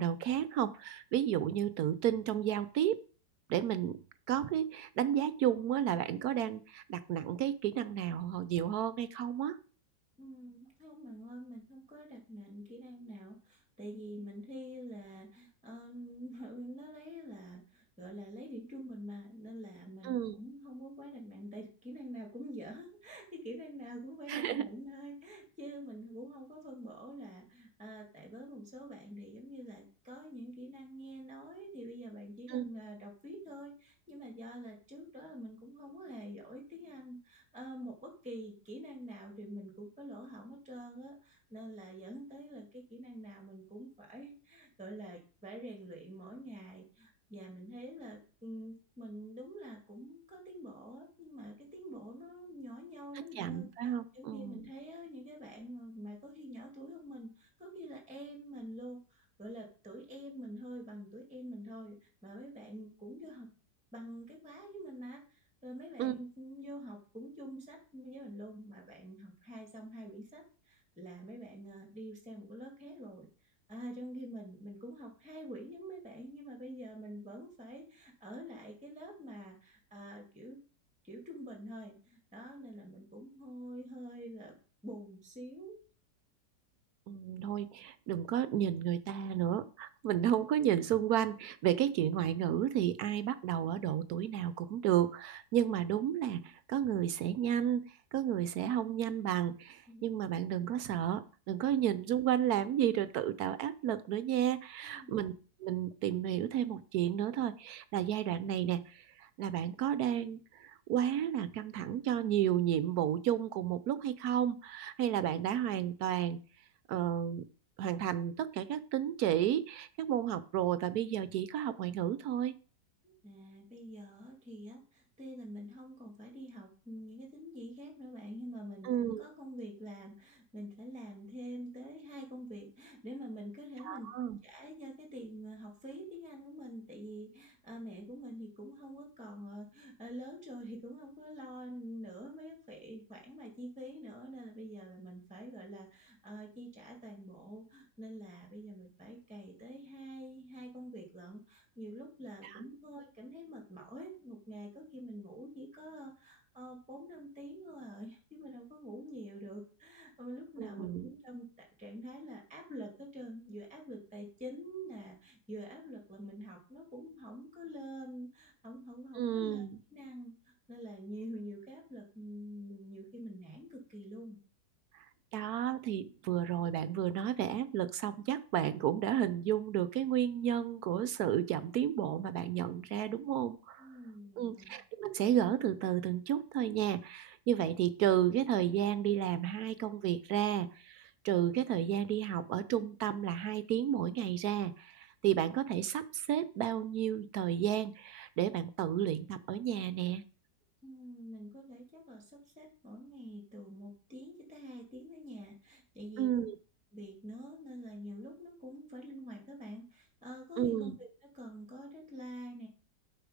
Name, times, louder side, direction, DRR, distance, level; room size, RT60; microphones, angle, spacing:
voice 1, 0.0-3.0 3.5-4.0 4.3-9.6 20.0-20.4 24.3-24.6 32.5-32.7 53.1-54.7 66.0-66.1 87.1-105.3 105.6-116.4 116.9-117.5 117.8-122.5 128.8-129.3 133.8-134.4 152.4-152.6 160.6-161.1 169.1-169.8 174.9-175.1 175.3-183.9 184.4-200.2 206.2-206.5 210.6-211.0, right 10 dB, 70° right, 15 dB, 1.0 m, -32 dB
voice 2, 10.2-53.7 54.1-63.5 63.9-73.3 73.7-80.6 81.0-84.5 84.8-85.8 99.9-100.2 104.8-105.1 123.0-161.5 161.8-169.7 169.9-174.4 183.8-184.7 200.8-206.4 206.9-211.1 211.3-212.7, equal, 5° right, 2 dB, 1.9 m, -47 dB
12.5 x 4.9 x 5.0 m, 0.39 s
omnidirectional pair, 1.9 m